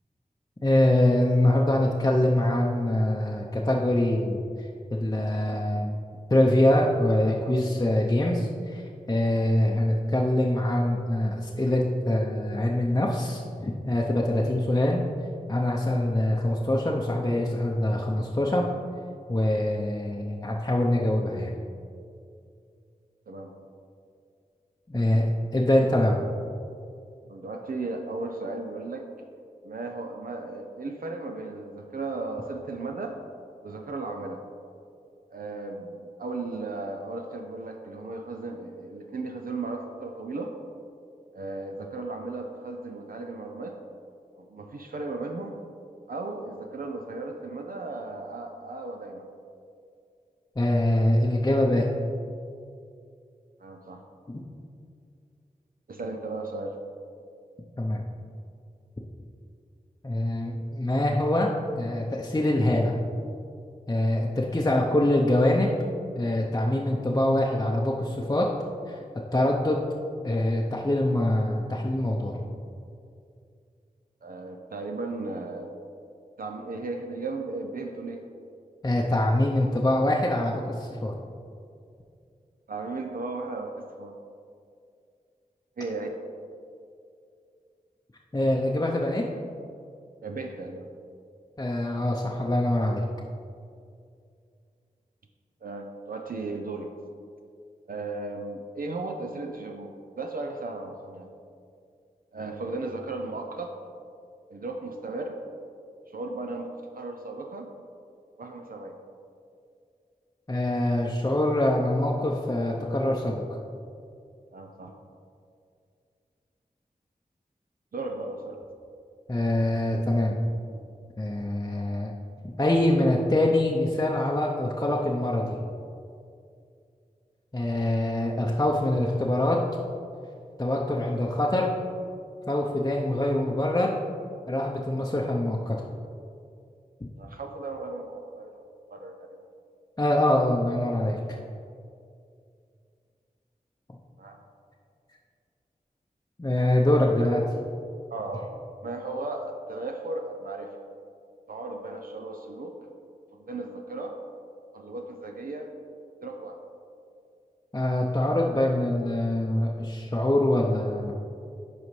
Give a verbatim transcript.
آه، النهاردة هنتكلم عن كاتيجوري التريفيا وكويز جيمز. هنتكلم عن آه، أسئلة آه، علم النفس. آه، هتبقى ثلاثين سؤال. أنا هسأل آه، خمستاشر وصاحبي هيسأل آه، خمستاشر، وهنحاول نجاوبها يعني. تمام. آه، ابدأ أنت الأول. دلوقتي أول سؤال بيقول لك: ما هو ما إيه الفرق ما بين الذاكرة قصيرة المدى والذاكرة العاملة؟ آه، أول آه، أول اختيار بيقول لك اللي هما يخزن الاتنين بيخزنوا المعلومات لفترة طويلة. آه، الذاكرة العاملة بتخزن وتعالج المعلومات ومفيش فرق ما بينهم. أو الذاكرة القصيرة المدى آه آه ودايما. آه، الإجابة باء. تمام، صح. اسأل أنت بقى سؤال. تمام. آه، ما هو آه، تأثير الهالة؟ آه، التركيز على كل الجوانب، آه، تعميم انطباع واحد على باقي الصفات، التردد، آه، تحليل الم... تحليل الموضوع. آه، تقريبا. آه، تعم... إيه هي كانت الإجابة ب ب- بتقول إيه؟ آه، تعميم انطباع واحد على باقي الصفات. تعميم انطباع واحد على الصفات. هي هي آه، الإجابة هتبقى إيه؟ ب تقريبا. آه آه، صح، الله ينور عليك. آه، دلوقتي دوري. آم، ايه هو تأثير الديجافو؟ ده سؤال سهل اهو يعني. آه، فقدان الذاكرة المؤقت، إدراك مستمر، شعور بأن الموقف تكرر سابقا، وهم سمعي. آه، الشعور أن الموقف آه، تكرر سابقا. تمام، صح. دورك بقى سؤال. آه، تمام. آه، أي من التالي مثال على القلق المرضي؟ آه، الخوف من الاختبارات، توتر عند الخطر، خوف دائم غير مبرر، رهبة المسرح المؤقتة. خوف ده غير مبرر تقريبا. آه آه آه، الله ينور عليك. تمام. آه، دورك دلوقتي. اه ما هو التنافر المعرفي؟ تعارض بين الشعور والسلوك، فقدان الذاكرة، تقلبات مزاجية، إدراك وهم. آه، التعارض بين ال- الشعور وال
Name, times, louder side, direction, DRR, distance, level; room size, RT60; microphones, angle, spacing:
voice 1, 0.6-4.4 4.9-6.0 6.3-15.0 15.5-18.6 19.3-21.5 24.9-26.2 50.6-51.9 54.3-54.4 57.8-58.0 60.0-61.5 61.8-62.9 63.9-65.7 66.2-68.5 68.9-69.0 69.3-69.9 70.2-72.4 78.8-81.1 88.3-89.2 91.6-93.0 110.5-113.4 119.3-120.4 121.2-122.1 122.6-125.6 127.5-129.6 130.6-131.7 132.5-134.0 134.5-135.8 137.0-137.1 140.0-141.4 146.4-147.4 157.7-161.2, left 1 dB, 25° left, -2 dB, 0.6 m, -24 dB
voice 2, 27.2-29.1 29.6-33.2 33.6-34.4 35.3-40.5 41.3-43.8 44.4-45.6 46.1-49.3 53.6-54.0 55.9-56.7 74.2-75.7 76.4-78.2 82.7-84.1 85.8-86.1 90.2-90.9 95.6-96.9 97.9-101.3 102.3-103.7 104.5-105.4 106.1-106.7 106.9-107.7 108.4-108.9 114.5-115.0 117.9-118.6 137.2-138.6 138.9-139.4 144.2-144.4 148.1-148.5 148.8-150.7 151.5-152.7 153.3-154.1 154.7-155.7 156.2-156.6, right 3 dB, 70° right, 3 dB, 0.6 m, -35 dB
11.0 x 4.2 x 3.2 m, 2.4 s
cardioid pair, 45°, 15 cm